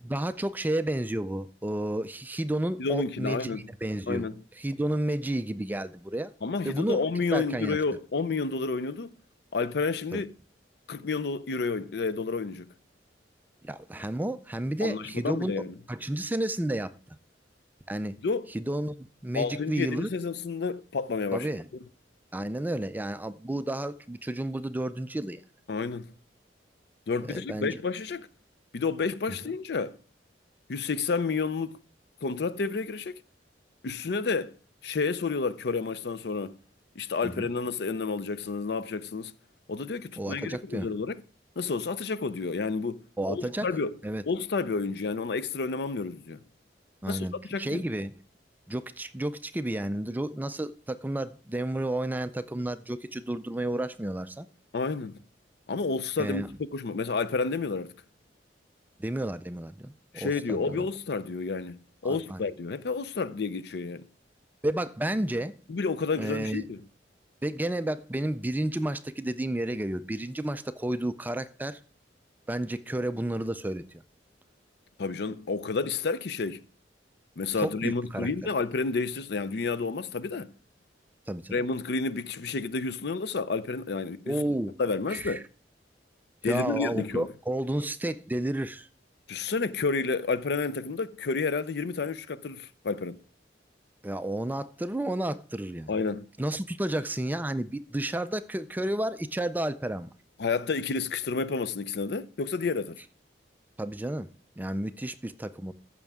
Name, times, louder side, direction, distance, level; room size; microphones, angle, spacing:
voice 1, 0.0-4.3 4.6-6.3 6.6-7.0 7.3-7.8 10.1-10.2 13.6-15.5 15.9-16.9 17.9-18.1 18.5-20.1 21.3-21.7 22.3-25.4 27.2-27.8 37.2-37.5 40.2-40.9 43.2-43.7 44.0-44.2 47.0-48.1 48.7-54.5 56.2-56.5 59.0-60.9 62.0-62.4 64.6-65.5 66.2-66.6 67.4-71.8 72.5-74.0 77.6-78.3 81.3-81.6 84.3-84.8 85.1-85.4 86.5-88.9 94.0-95.9 96.4-100.1 103.8-104.3 104.6-105.7, right 1 dB, 10° right, 0.4 m, -31 dB
voice 2, 2.8-3.6 4.1-4.4 6.4-9.1 9.5-10.3 10.9-12.7 14.8-15.7 18.2-18.5 19.3-21.5 25.7-26.1 27.1-28.3 28.7-30.0 30.7-31.8 32.2-33.1 33.8-34.5 34.8-36.6 37.0-39.3 39.7-41.2 41.6-43.9 44.3-46.4 47.1-47.8 54.7-55.2 55.7-57.9 60.1-64.1 65.7-66.8 75.0-76.6 77.4-80.5 81.5-84.4 84.8-85.4 86.4-87.3 89.3-93.2 95.9-96.3 100.4-103.0, left 4 dB, 65° left, 0.5 m, -30 dB
14.5 x 6.2 x 3.5 m
head